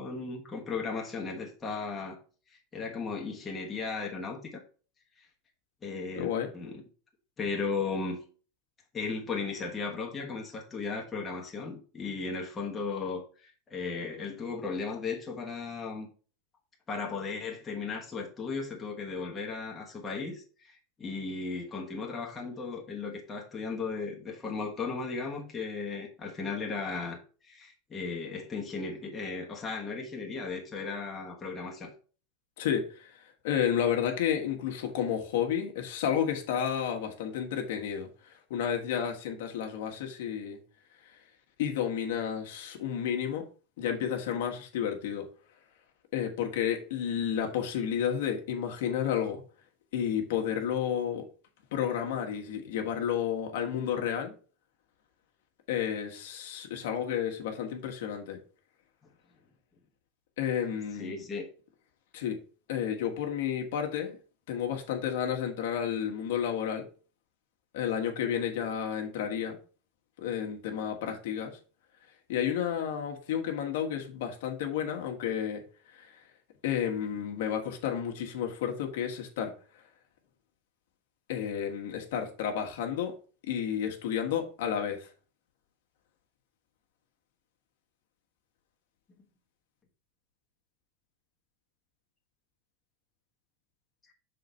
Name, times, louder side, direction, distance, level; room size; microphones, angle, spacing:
voice 1, 0.0-2.2 2.7-4.6 5.8-6.8 7.4-8.2 8.9-16.1 16.9-27.2 27.4-31.9 61.0-61.5, left 4 dB, 15° left, 1.3 m, -36 dB
voice 2, 6.2-6.5 32.6-40.6 41.6-43.4 43.8-45.2 46.1-49.4 49.9-51.2 51.7-54.3 55.7-58.4 60.4-61.2 62.1-62.4 62.7-64.2 64.5-66.8 67.7-69.6 70.2-71.6 72.3-75.6 75.9-76.1 76.6-79.5 81.3-83.1 83.5-85.1, left 8 dB, 75° left, 1.3 m, -31 dB
5.7 x 3.9 x 5.3 m
supercardioid pair, 155°, 0 cm